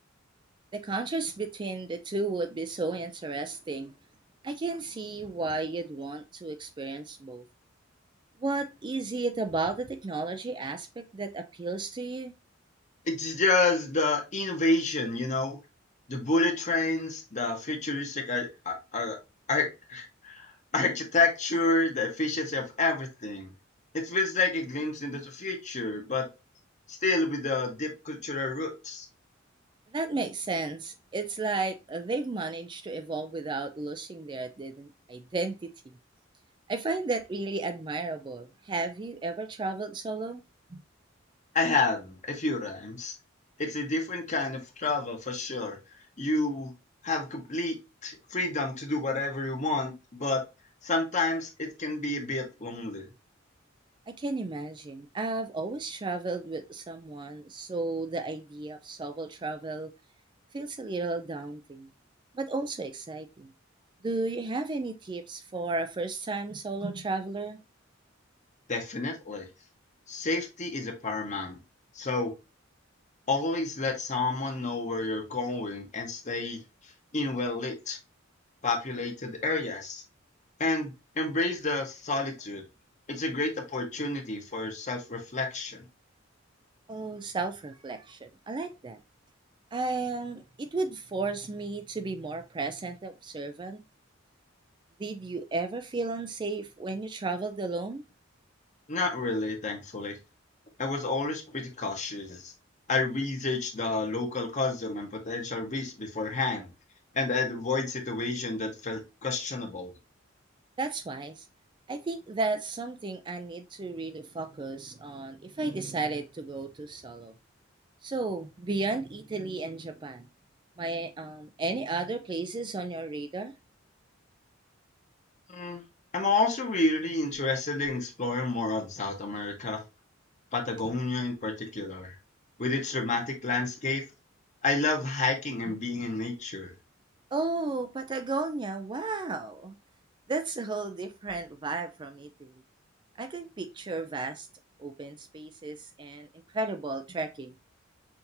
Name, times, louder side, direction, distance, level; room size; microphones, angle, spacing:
voice 1, 0.7-3.9 4.4-7.4 8.4-12.3 29.9-36.0 36.7-40.4 40.7-40.8 54.1-59.9 60.5-61.9 62.3-63.5 64.0-67.6 86.9-89.0 89.7-93.8 95.0-98.0 110.8-111.5 111.9-117.3 118.0-120.3 120.8-123.5 137.3-139.8 140.3-142.6 143.2-144.5 144.8-146.3 146.5-147.5, right 3 dB, 25° right, 0.3 m, -33 dB
voice 2, 13.0-15.6 16.1-19.2 19.5-23.5 23.9-26.3 26.9-29.1 41.5-43.1 43.6-45.8 46.2-46.7 47.0-47.8 48.0-50.4 50.8-53.1 68.7-69.5 70.1-71.6 71.9-72.3 73.3-78.0 78.6-80.0 80.6-82.6 83.1-85.8 98.9-100.2 100.8-102.5 102.9-106.7 107.1-109.9 125.5-125.8 126.1-129.8 130.5-132.2 132.6-134.0 134.6-136.7, left 3 dB, 35° left, 1.1 m, -29 dB
5.8 x 2.8 x 2.6 m
head